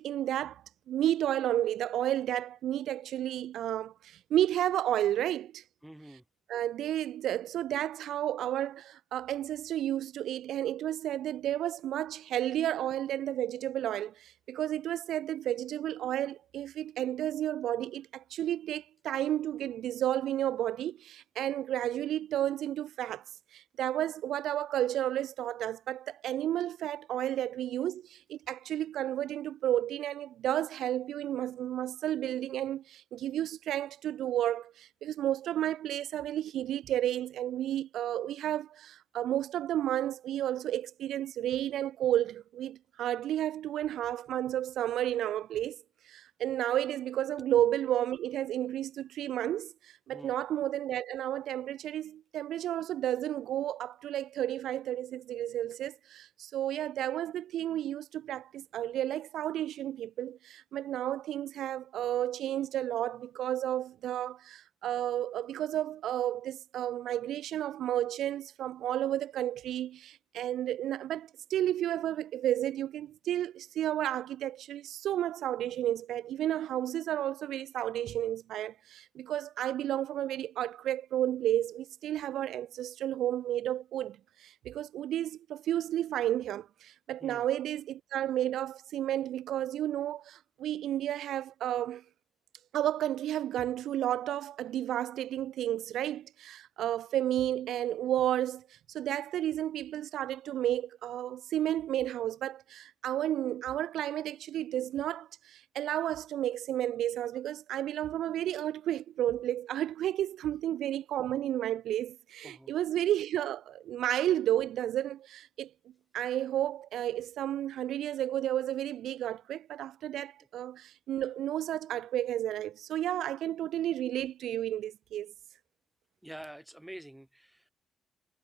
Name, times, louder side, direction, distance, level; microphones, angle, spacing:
voice 1, 0.0-5.6 6.5-23.2 23.5-45.8 46.1-92.0 92.7-98.6 98.9-115.7 116.1-125.3, right 12 dB, 75° right, 2.3 m, -32 dB
voice 2, 5.8-6.2 27.3-27.4 50.1-50.3 87.2-87.4 112.4-112.7 126.2-127.7, right 1 dB, 5° right, 6.3 m, -47 dB
cardioid pair, 90°, 0 cm